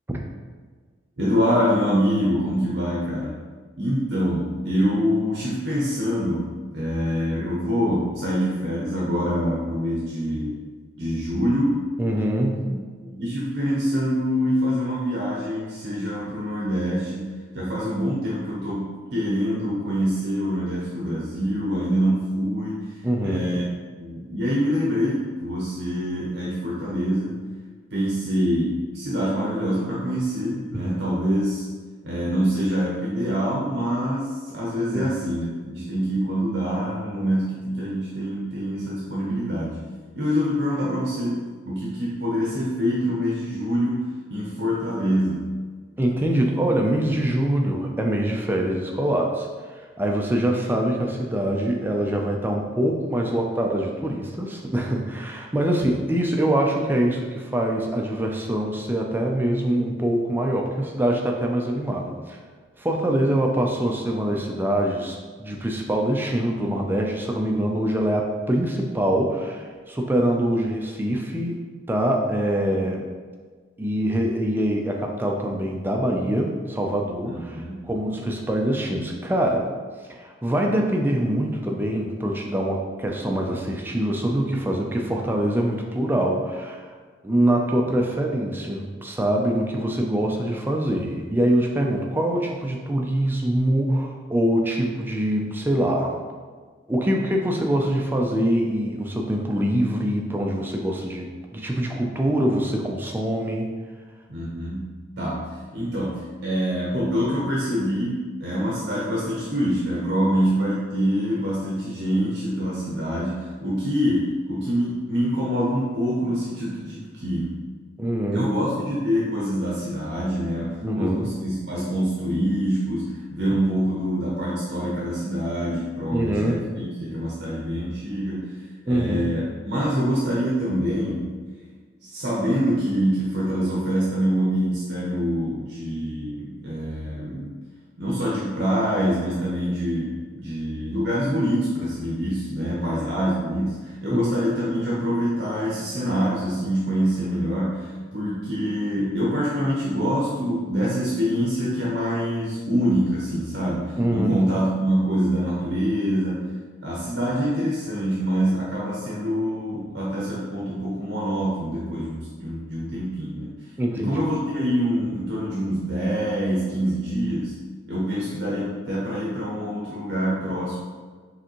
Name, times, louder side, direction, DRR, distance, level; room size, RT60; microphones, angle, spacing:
voice 1, 1.2-3.3 3.8-10.6 11.0-11.8 12.7-22.9 23.2-27.4 27.9-31.7 32.0-39.8 40.2-45.5 55.8-55.9 77.2-77.9 104.3-117.5 118.3-128.6 128.8-131.3 132.0-137.5 138.0-156.5 156.8-163.5 163.9-167.6 167.9-170.8, equal, 60° right, -6 dB, 0.8 m, -25 dB
voice 2, 12.0-12.8 23.0-23.6 34.7-35.0 46.0-49.5 49.7-62.4 62.8-71.6 71.9-73.1 73.8-79.7 80.1-86.9 87.2-96.1 96.9-101.3 101.5-103.7 118.0-118.5 120.8-121.3 126.1-126.6 128.9-129.3 144.1-144.3 154.0-154.4 163.8-164.3, right 1 dB, 10° right, 0 dB, 0.4 m, -24 dB
4.9 x 3.4 x 3.0 m, 1.5 s
head